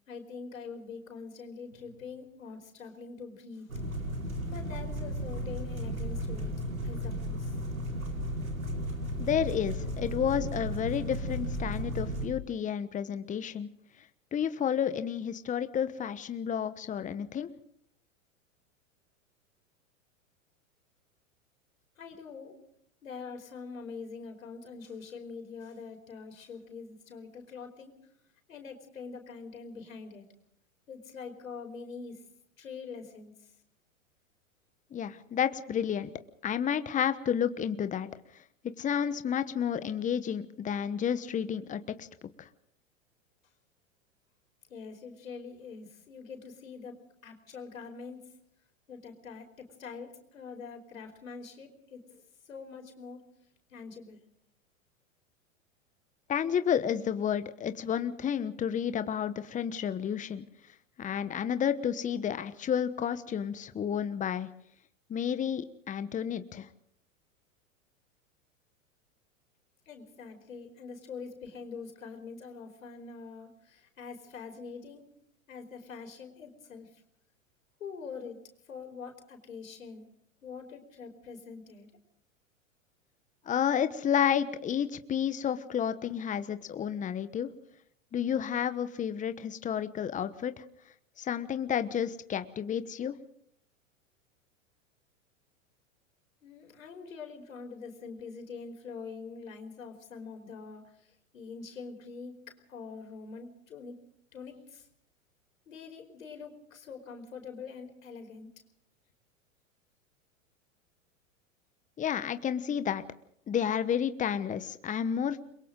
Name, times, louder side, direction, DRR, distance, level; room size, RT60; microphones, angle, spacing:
voice 1, 0.1-3.7 4.2-6.5 6.8-7.6 22.0-22.6 23.0-27.9 28.5-30.3 30.9-33.5 44.7-48.3 48.9-53.4 53.7-54.2 69.9-75.1 75.5-77.0 77.8-80.1 80.4-81.9 96.4-104.0 104.3-104.9 105.7-108.5, left 5 dB, 75° left, 4 dB, 4.8 m, -44 dB
sound 1, 3.7-12.3, equal, 90° right, 4.6 m, -34 dB
voice 2, 9.2-13.7 14.3-17.5 34.9-36.1 36.4-38.1 38.8-42.1 42.4-42.5 56.3-60.4 61.0-64.5 65.1-66.7 83.4-87.5 88.1-90.6 91.2-93.2 112.0-113.0 113.5-115.4, left 8 dB, 20° left, 11 dB, 1.2 m, -31 dB
29.5 x 22.5 x 3.9 m, 0.69 s
hypercardioid pair, 100°, 40 cm